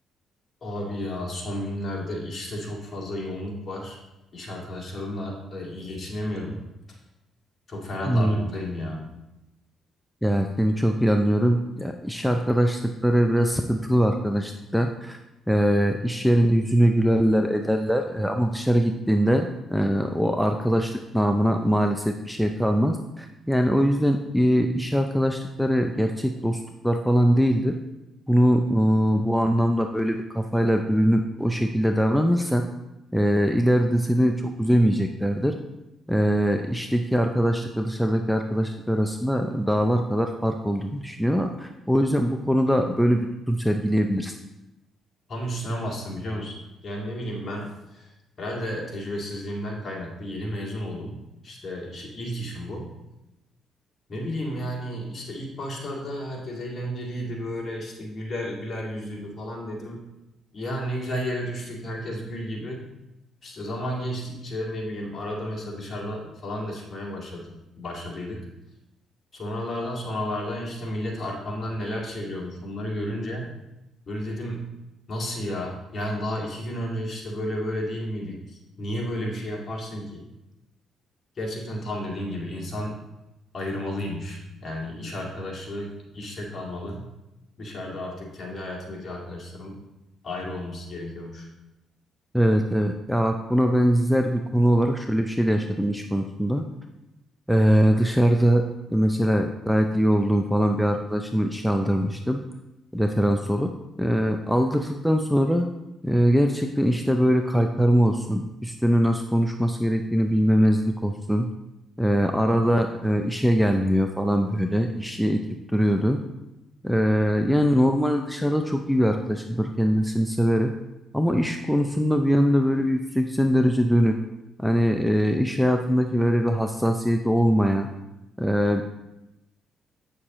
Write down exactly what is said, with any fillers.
Abi ya son günlerde işte çok fazla yoğunluk var. İş arkadaşlarımla da iyi geçinemiyorum. Çok fena Hmm. darlıktayım ya. Ya seni çok iyi anlıyorum. Ya iş arkadaşlıkları biraz sıkıntılı arkadaşlıklar. Ee, iş yerinde yüzüne gülerler, ederler. Ee, ama dışarı gittiğinde e, o arkadaşlık namına maalesef bir şey kalmaz. Yani o yüzden e, iş arkadaşlıkları gerçek dostluklar falan değildir. Bunu e, bu anlamda böyle bir kafayla bürünüp o şekilde davranırsan e, ileride seni çok üzemeyeceklerdir. Ee, işteki arkadaşlıkla dışarıdaki arkadaşlık arasında dağlar kadar fark olduğunu düşünüyor. O yüzden bu konuda böyle bir tutum sergileyebilirsin. Tam üstüne bastım biliyor musun? Yani ne bileyim ben herhalde tecrübesizliğimden kaynaklı yeni mezun oldum. İşte işi, ilk işim bu. Ne bileyim yani işte ilk başlarda herkes eğlenceliydi böyle işte güler, güler yüzlüydü falan dedim. Ya ne güzel yere düştük herkes gül gibi. İşte zaman geçtikçe ne bileyim arada mesela dışarıda falan da çıkmaya başladık, başladıydık. Sonralardan sonralardan işte millet arkamdan neler çeviriyormuş onları görünce böyle dedim nasıl ya? Yani daha iki gün önce işte böyle böyle değil miydik? Niye böyle bir şey yaparsın ki? Gerçekten tam dediğin gibi insan ayırmalıymış. Yani iş arkadaşlığı işte kalmalı. Dışarıda artık kendi hayatındaki arkadaşlarım ayrı olması gerekiyormuş. Evet, evet. Ya bak, buna benzer bir konu olarak şöyle bir şey de yaşadım iş konusunda. Ee, dışarıda mesela gayet iyi olduğum falan bir arkadaşımı işe aldırmıştım. Referans olup. Ee, aldırdıktan sonra e, gerçekten işte böyle kaytarma olsun. Üstüne nasıl konuşması gerektiğini bilmemezlik olsun. Ee, arada e, işe gelmiyor falan böyle. İşe ekip duruyordu. Ee, yani normal dışarıda çok iyi bir arkadaşımdır. Kendisini severim. Ama iş konusunda bir anda böyle bir yüz seksen derece dönüp hani e, iş hayatındaki böyle bir hassasiyeti olmayan, e,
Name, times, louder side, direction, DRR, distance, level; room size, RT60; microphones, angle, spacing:
voice 1, 0.6-4.0 4.3-7.0 7.7-9.1 45.3-46.6 46.8-48.1 48.4-52.9 54.1-60.0 60.5-62.9 63.4-68.5 69.3-73.5 74.1-74.7 75.1-80.3 81.4-83.0 83.5-87.1 87.6-89.8 90.2-91.5, equal, 45° left, -2 dB, 2.1 m, -32 dB
voice 2, 8.1-8.5 10.2-15.2 15.5-27.8 28.3-32.6 33.1-35.6 36.1-44.3 92.3-96.6 97.5-98.6 98.9-102.4 102.9-103.7 104.0-105.6 106.0-111.5 112.0-115.4 115.7-116.2 116.8-120.7 121.1-124.2 124.6-127.9 128.4-128.8, equal, ahead, 4 dB, 0.5 m, -22 dB
8.4 x 6.5 x 3.0 m, 0.94 s
cardioid pair, 90°, 0 cm